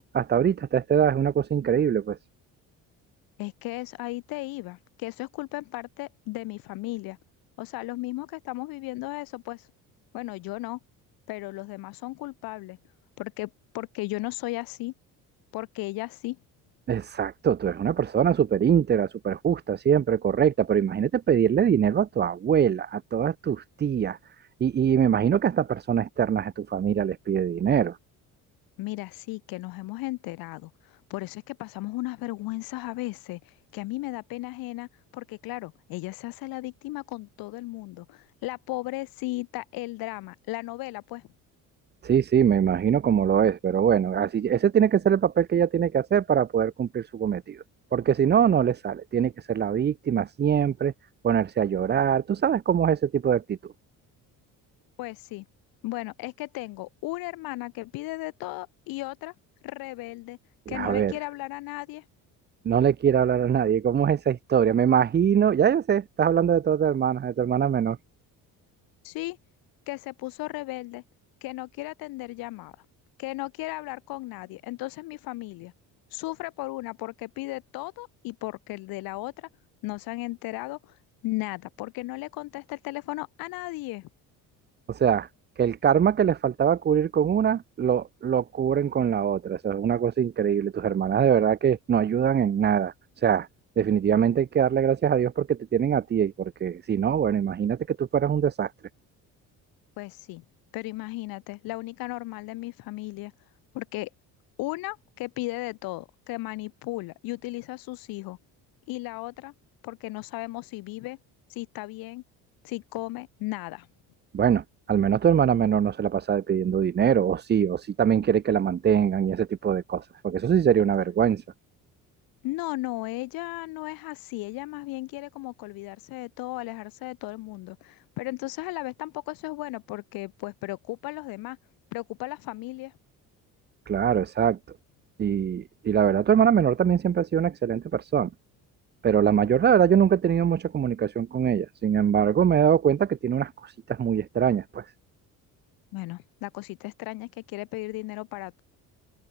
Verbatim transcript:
hasta ahorita, hasta esta edad, es una cosa increíble, pues. Es que es, ahí te iba, que eso es culpa en parte de mi familia. O sea, los mismos que estamos viviendo eso, pues, bueno, yo no, pero los demás son culpables. Porque, porque yo no soy así, porque ella sí. Exacto, tú eres una persona súper íntegra, súper justa, siempre correcta, pero imagínate pedirle dinero a tu abuela, a todas tus tías, y, y me imagino que hasta personas externas de tu familia les pide dinero. Mira, sí, que nos hemos enterado. Por eso es que pasamos unas vergüenzas a veces, que a mí me da pena ajena, porque claro, ella se hace la víctima con todo el mundo. La pobrecita, el drama, la novela, pues. Sí, sí, me imagino cómo lo es, pero bueno, así, ese tiene que ser el papel que ella tiene que hacer para poder cumplir su cometido, porque si no, no le sale, tiene que ser la víctima siempre, ponerse a llorar, tú sabes cómo es ese tipo de actitud. Pues sí. Bueno, es que tengo una hermana que pide de todo y otra rebelde, que A no le ver, quiere hablar a nadie. no le quiero hablar a nadie, ¿cómo es esa historia? Me imagino, ya yo sé, estás hablando de todas tus hermanas, de tu hermana menor. Sí, que se puso rebelde, que no quiere atender llamadas, que no quiere hablar con nadie. Entonces mi familia sufre por una porque pide todo y porque el de la otra no se han enterado nada, porque no le contesta el teléfono a nadie. O sea, que el karma que les faltaba cubrir con una, lo, lo cubren con la otra. Eso es una cosa increíble. Tus hermanas de verdad que no ayudan en nada. O sea, definitivamente hay que darle gracias a Dios porque te tienen a ti, y porque si no, bueno, imagínate que tú fueras un desastre. Pues sí, pero imagínate, la única normal de mi familia, porque una que pide de todo, que manipula y utiliza a sus hijos, y la otra porque no sabemos si vive, si está bien, si come, nada. Bueno, al menos tu hermana menor no se la pasa pidiendo dinero, o sí, o sí también quiere que la mantengan y ese tipo de cosas, porque eso sí sería una vergüenza. No, no, ella no es así, ella más bien quiere como que olvidarse de todo, alejarse de todo el mundo. Pero entonces a la vez tampoco eso es bueno porque pues preocupa a los demás, preocupa a la familia. Claro, exacto. Y, y la verdad, tu hermana menor también siempre ha sido una excelente persona. Pero la mayor, la verdad, yo nunca he tenido mucha comunicación con ella. Sin embargo, me he dado cuenta que tiene unas cositas muy extrañas, pues. Bueno, la cosita extraña es que quiere pedir dinero para todo.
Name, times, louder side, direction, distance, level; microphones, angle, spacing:
voice 1, 0.1-2.2 16.9-24.2 24.6-28.0 42.0-47.6 47.9-50.9 51.2-53.7 60.7-61.1 62.7-68.0 84.9-85.3 85.6-93.5 93.8-98.7 114.3-121.4 133.9-134.6 135.2-138.3 139.0-144.9, right 8 dB, 30° right, 1.9 m, -23 dB
voice 2, 3.4-7.2 7.6-9.7 10.1-10.8 11.3-12.8 13.2-14.9 15.5-16.4 28.8-34.9 35.1-41.3 55.0-55.5 55.8-59.3 59.6-60.4 60.7-62.0 69.0-69.4 69.9-71.0 71.4-72.7 73.2-75.7 76.1-79.5 79.8-80.9 81.2-84.1 100.0-100.4 100.7-103.3 103.7-104.1 104.6-108.4 108.9-109.5 109.8-111.2 111.5-112.2 112.6-113.9 122.4-131.6 131.9-132.9 145.9-148.6, left 20 dB, 80° left, 7.0 m, -35 dB
cardioid pair, 175°, 34 cm